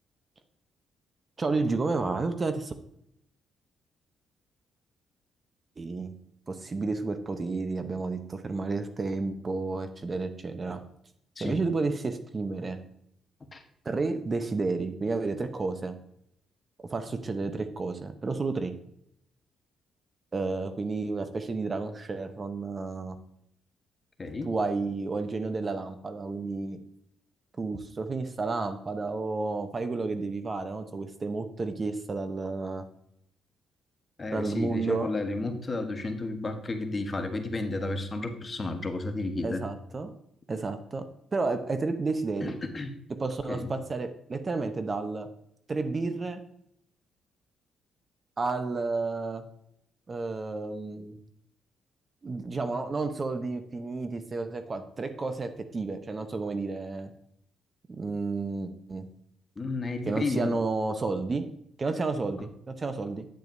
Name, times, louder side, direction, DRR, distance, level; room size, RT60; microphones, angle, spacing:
voice 1, 1.4-2.7 5.8-6.1 6.5-10.8 11.4-12.8 13.8-15.9 16.8-18.7 20.3-23.2 24.4-26.8 27.6-32.9 34.3-35.1 39.4-40.2 40.5-41.1 41.3-42.5 43.1-45.3 45.7-46.4 48.4-49.4 50.1-51.2 52.2-57.1 57.9-59.1 60.1-61.5 61.8-63.3, right 3 dB, 30° right, 9 dB, 0.7 m, -31 dB
voice 2, 24.2-24.5 34.2-39.6 42.4-42.9 43.5-43.7 59.6-60.5, left 2 dB, 30° left, 6 dB, 1.1 m, -32 dB
9.0 x 8.0 x 2.6 m, 0.75 s
cardioid pair, 90°, 0 cm